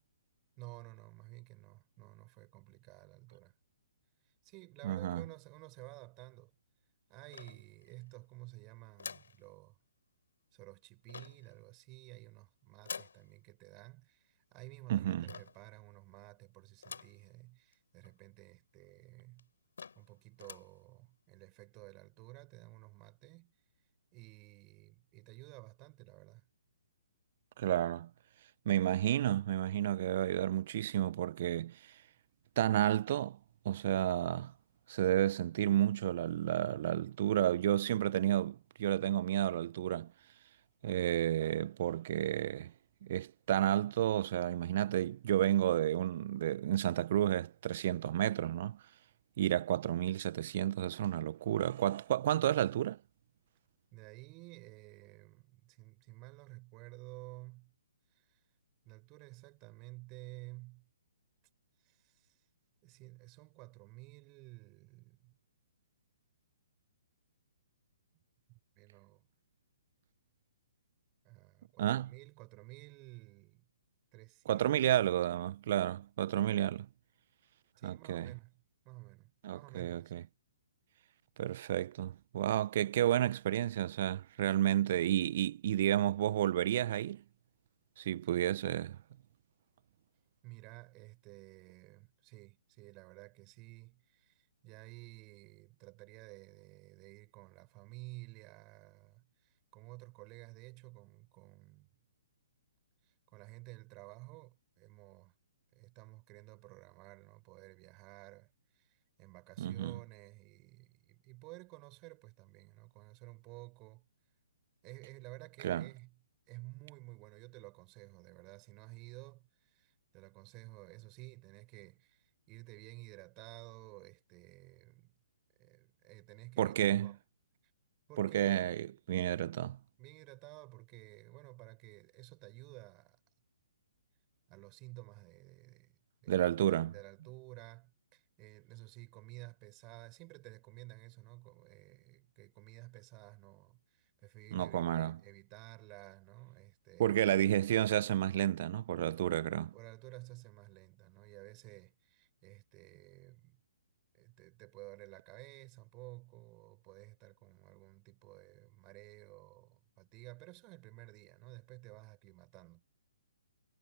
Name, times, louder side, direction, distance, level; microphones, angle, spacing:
voice 1, 0.6-3.6 4.2-6.5 7.1-9.8 10.5-19.5 20.0-23.5 24.1-26.5 53.9-57.7 58.1-58.4 58.9-60.9 61.8-62.4 62.8-65.4 68.5-69.3 71.2-73.7 74.1-75.1 76.4-76.7 77.8-80.3 90.4-101.9 103.0-105.3 105.7-114.1 114.8-116.2 116.5-125.1 125.6-127.2 128.1-129.0 130.0-133.2 134.5-136.4 136.7-147.1 149.7-153.6 154.1-162.8, right 26 dB, 30° right, 7.2 m, -53 dB
voice 2, 4.8-5.2 14.9-15.3 27.6-28.1 28.6-31.8 32.6-33.4 33.6-34.5 34.9-40.1 40.8-42.7 43.0-48.8 49.4-53.0 71.8-72.1 74.5-76.9 77.8-78.3 79.4-80.2 81.4-87.2 88.0-89.0 109.6-109.9 115.6-115.9 126.6-127.1 128.2-129.8 136.3-136.9 144.5-145.2 147.0-149.7, right 12 dB, 45° right, 1.1 m, -31 dB
sound 1, 7.3-8.1 9.0-9.4 11.1-11.5 12.8-13.2 15.3-15.7 16.8-17.2 17.7-17.8 18.0-18.1 18.9-19.0 19.4-19.5 19.8-20.1 20.4-20.7, left 6 dB, 65° left, 5.4 m, -47 dB
figure-of-eight pair, 125°, 0 cm